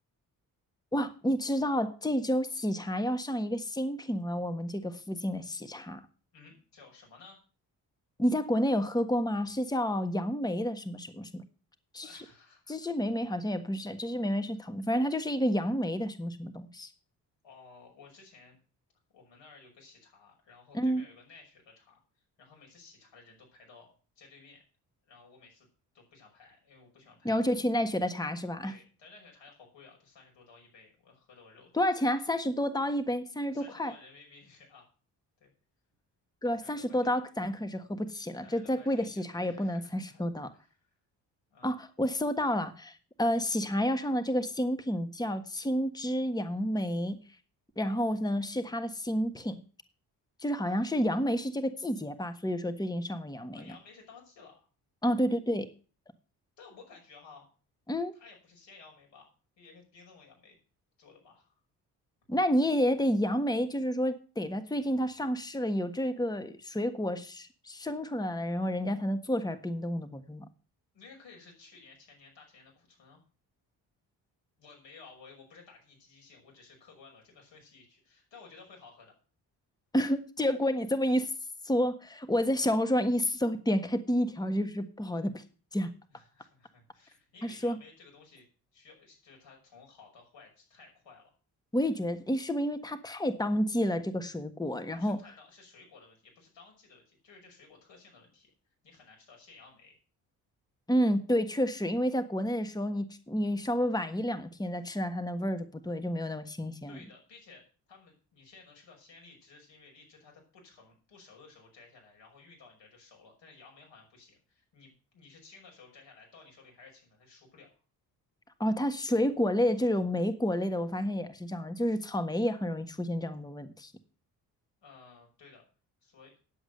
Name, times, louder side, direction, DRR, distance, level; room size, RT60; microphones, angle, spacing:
voice 1, 0.9-6.0 8.2-11.4 11.9-12.1 12.7-16.9 20.7-21.1 27.2-28.7 31.7-33.9 36.4-40.5 41.6-47.2 47.8-49.6 50.4-53.6 55.0-55.7 57.9-58.1 62.3-70.5 79.9-81.3 81.6-85.4 85.7-85.9 87.4-87.8 91.7-95.2 100.9-107.0 118.6-123.9, equal, 10° left, 9 dB, 1.4 m, -30 dB
voice 2, 6.3-7.4 12.0-12.8 14.5-14.7 17.4-18.6 19.1-24.6 25.0-25.7 25.9-27.6 28.6-31.7 33.5-34.9 35.4-35.5 36.6-37.1 38.4-40.2 40.5-40.9 41.5-41.8 53.5-54.7 56.6-57.5 58.1-60.6 61.0-61.5 70.9-73.2 74.6-79.1 86.1-88.5 88.7-91.3 94.9-98.5 98.8-100.0 106.9-117.8 124.8-125.6 126.0-126.3, left 4 dB, 70° left, 1 dB, 5.9 m, -55 dB
9.8 x 7.9 x 6.6 m, 0.39 s
hypercardioid pair, 45°, 45 cm